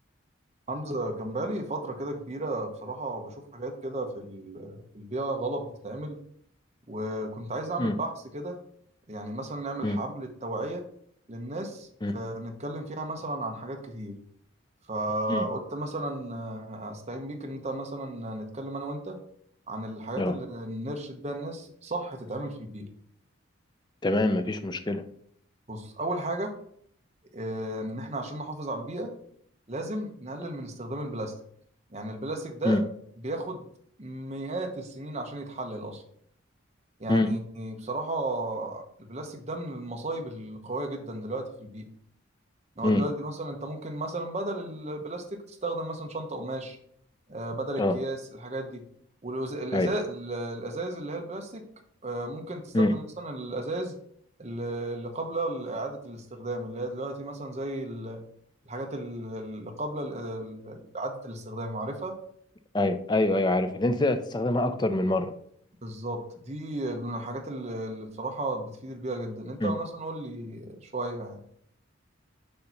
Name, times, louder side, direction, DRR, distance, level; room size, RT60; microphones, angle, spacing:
voice 1, 0.7-6.2 6.9-8.6 9.1-10.8 11.3-14.1 14.9-19.2 19.7-22.9 25.7-26.6 27.3-29.1 29.7-31.3 31.9-32.8 33.2-33.6 34.0-36.0 37.0-41.9 42.8-46.8 47.3-48.8 49.2-51.6 52.0-54.0 54.4-58.2 58.7-62.1 65.8-71.4, right 1 dB, 30° right, 3 dB, 0.9 m, -34 dB
voice 2, 24.0-25.0 32.6-32.8 37.1-37.3 42.8-43.0 47.8-48.0 49.7-49.9 52.7-52.9 62.7-65.3 69.6-69.7, left 1 dB, 20° left, 9 dB, 0.4 m, -25 dB
6.6 x 2.8 x 5.6 m, 0.65 s
head